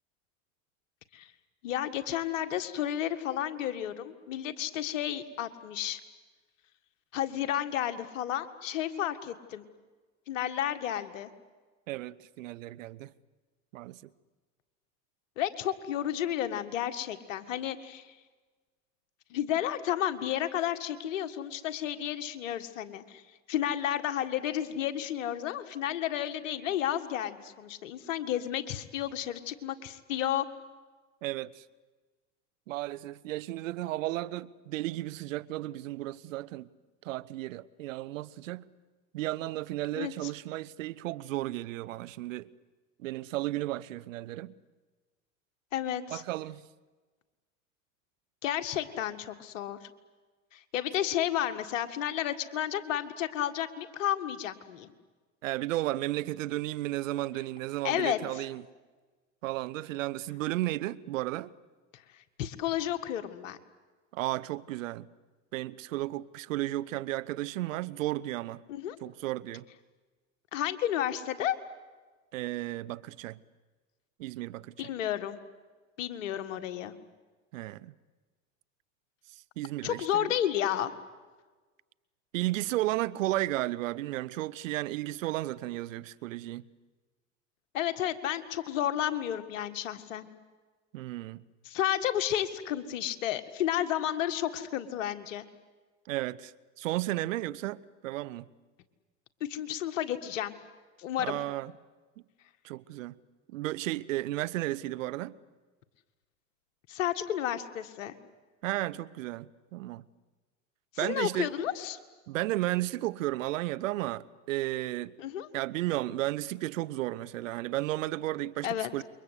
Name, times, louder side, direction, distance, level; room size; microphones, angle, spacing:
voice 1, 1.6-6.0 7.1-9.6 10.3-11.3 15.4-18.1 19.3-23.2 23.5-30.5 40.0-40.1 45.7-46.2 48.4-49.8 50.5-54.9 57.8-58.5 62.4-63.6 68.7-69.0 70.5-71.6 74.8-75.4 76.0-76.9 79.8-80.9 87.7-90.3 91.7-95.4 99.4-100.6 101.0-101.4 106.9-108.1 111.0-112.0 115.2-115.5 118.6-119.0, left 11 dB, 85° left, 1.9 m, -32 dB
voice 2, 11.9-13.1 13.7-14.0 31.2-31.6 32.7-36.7 37.0-38.7 39.1-42.5 43.0-44.5 46.1-46.6 55.4-58.6 59.4-61.5 64.1-65.1 65.5-68.6 69.0-69.6 72.3-73.4 74.2-74.7 77.5-77.9 79.6-80.3 82.3-86.7 90.9-91.4 96.1-96.5 96.8-98.4 101.2-101.7 102.6-103.2 103.5-105.4 108.6-110.0 111.0-111.5 112.3-115.1 115.5-119.0, right 16 dB, 85° right, 0.9 m, -33 dB
28.5 x 23.5 x 8.2 m
hypercardioid pair, 80°, 38 cm